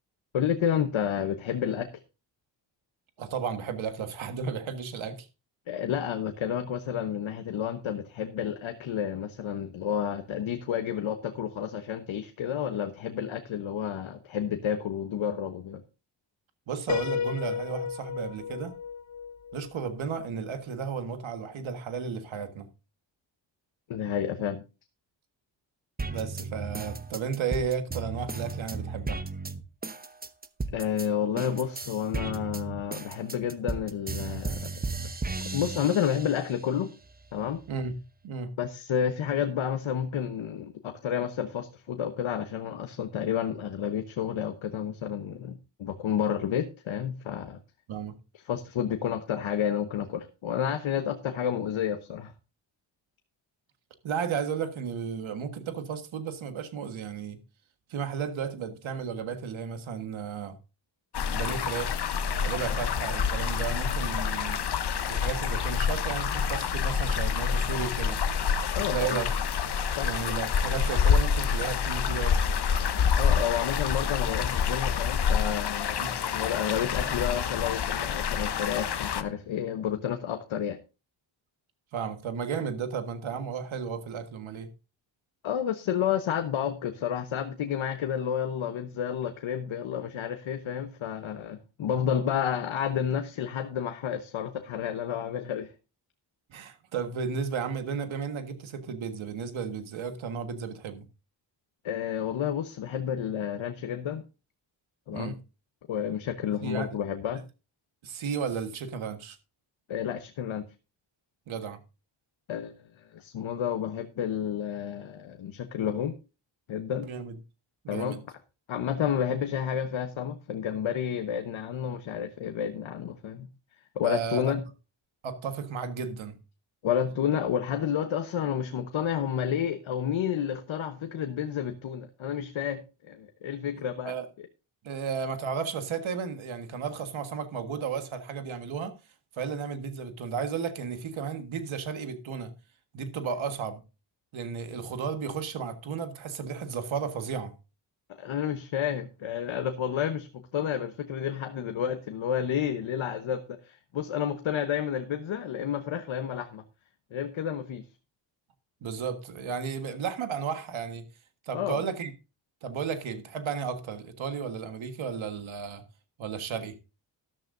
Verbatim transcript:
قول لي كده، انت بتحب الاكل؟ اه، طبعا بحب الاكل. في حد ما بيحبش الاكل؟ لا، بكلمك مثلا من ناحيه اللي هو انت بتحب الاكل مثلا اللي هو تأدية واجب، اللي هو بتاكله خلاص عشان تعيش كده، ولا بتحب الاكل اللي هو بتحب تاكل وتجرب وكده؟ بص، هقول لك جمله قالها لي واحد صاحبي قبل كده: نشكر ربنا ان الاكل ده هو المتعه الوحيده الحلال اللي في حياتنا. دي حقيقه فعلا. بس ف طب انت ايه ايه اكتر انواع في الاكل يعني بتحبها؟ أه والله، بص هو انا بحب جدا ال بص عامه انا بحب الاكل كله. تمام. امم امم بس في حاجات بقى مثلا ممكن اكترية مثلا الفاست فود او كده، علشان انا اصلا تقريبا اغلبيه شغلي او كده مثلا بكون بره البيت، فاهم؟ فاهمك. الفاست فود بيكون اكتر حاجه انا ممكن اكلها، وانا عارف ان هي اكتر حاجه مؤذيه بصراحه. لا عادي، عايز اقول لك ان ممكن تاكل فاست فود بس ما يبقاش مؤذي يعني. في محلات دلوقتي بقت بتعمل وجبات اللي هي مثلا آه، بانيه فراخ، ربع فرخه، الكلام ده ممكن. الحاجات اللي بتكون مش شرط يعني تكون فاست فود، مثلا شاورما سوري كده. اه ايه اه رايك؟ بس صح. يعني لو في حاجات زي كده ممكن تلاقيها بتيجي فيها. اه اه عامه برضه انا بروح الجيم، فاهم؟ ف اسمه ده اغلبيه اكلي بقى مثلا لو بتبقى مثلا فراخ مش عارف ايه، بروتينات اكتر يعني. فاهمك. طب ما جامد ده. طب ما انت يا عم هو حلو هو في الاكل، امال ايه؟ اه بس اللي هو ساعات بعك بصراحه، ساعات بتيجي معايا كده اللي هو يلا بيتزا يلا كريب يلا مش عارف ايه، فاهم؟ فبفضل بقى اعدم نفسي لحد ما احرق السعرات الحراريه اللي انا بعملها دي. طب بالنسبه يا عم، بما بما انك جبت ست البيتزا، بالنسبه للبيتزا ايه اكتر نوع بيتزا بتحبه؟ أه والله بص، بحب الرانش جدا. تمام. امم ومشاكل سي اللحوم برضه يعني، بحبها. سي ولا التشيكن رانش؟ أه لا، تشيكن رانش. جدع. أه اسمه ده، وبحب المشاكل اللحوم جدا. جامد. تمام. جامد. عامة ما بحبش أي حاجة فيها سمك، فالجمبري بعدنا عنه، مش عارف ايه بعدنا عنه، فاهم؟ ولا آه التونة. انا اتفق معاك جدا. ولا التونة، ولحد دلوقتي أصلا أنا مش مقتنع هما ليه أو مين اللي اخترع فكرة بيتزا بالتونة، أنا مش فاهم يعني إيه الفكرة بقى. آه آه ما تعرفش، بس هي تقريبا يعني كان ارخص نوع سمك موجود او اسهل حاجه بيعملوها. فيلا نعمل بيتزا بالتونه. ده عايز اقول لك ان في كمان بيتزا شرقي بالتونه. دي بتبقى اصعب، لان الخضار بيخش مع التونه، بتحس بريحه زفاره فظيعه. انا مش فاهم يعني، انا والله مش مقتنع بالفكره دي لحد دلوقتي، اللي هو ليه ليه العذاب ده؟ بص انا مقتنع دايما البيتزا لا اما فراخ لا اما لحمه، غير كده مفيش. بالظبط، يعني ب- اللحمه بانواعها يعني. طب بقول اه لك ايه طب بقول لك ايه بتحب انهي اكتر، الايطالي ولا الامريكي ولا ال ولا الشرقي؟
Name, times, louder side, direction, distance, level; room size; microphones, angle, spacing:
voice 1, 0.3-1.9 5.7-15.8 23.9-24.6 30.7-34.8 35.4-36.9 37.3-37.6 38.6-47.6 48.5-52.3 68.7-69.2 69.9-70.4 73.2-80.8 85.4-95.7 101.8-104.2 105.1-105.3 105.9-107.4 109.9-110.6 112.5-112.7 113.1-116.2 116.7-117.1 117.9-118.2 118.7-123.5 123.9-124.6 126.8-134.1 148.1-156.6 157.1-157.8 159.9-160.0 161.5-161.8, left 9 dB, 80° left, 1.1 m, -30 dB
voice 2, 3.2-5.3 16.7-18.8 19.5-22.7 26.1-29.2 37.7-38.0 38.2-38.5 47.9-48.2 54.0-57.4 57.9-60.5 61.3-62.0 62.4-64.7 65.1-68.2 68.7-69.3 70.0-72.5 76.0-76.1 81.9-84.7 96.5-101.1 105.1-105.4 106.6-107.0 108.0-109.4 111.5-111.8 117.0-117.4 117.8-118.2 124.0-124.6 125.2-126.4 134.0-134.3 134.8-138.9 139.3-142.5 142.9-143.8 144.3-147.5 158.8-161.0 161.5-162.1 162.6-165.8 166.2-166.8, right 6 dB, 90° right, 1.6 m, -33 dB
Piano, 16.9-20.6, left 7 dB, 40° left, 0.7 m, -34 dB
sound 1, 26.0-31.1 31.4-36.6 37.0-38.0, right 3 dB, 20° right, 0.9 m, -35 dB
sound 2, 61.1-79.2, left 7 dB, 60° left, 1.0 m, -27 dB
13.0 x 12.0 x 2.6 m
cardioid pair, 90°, 46 cm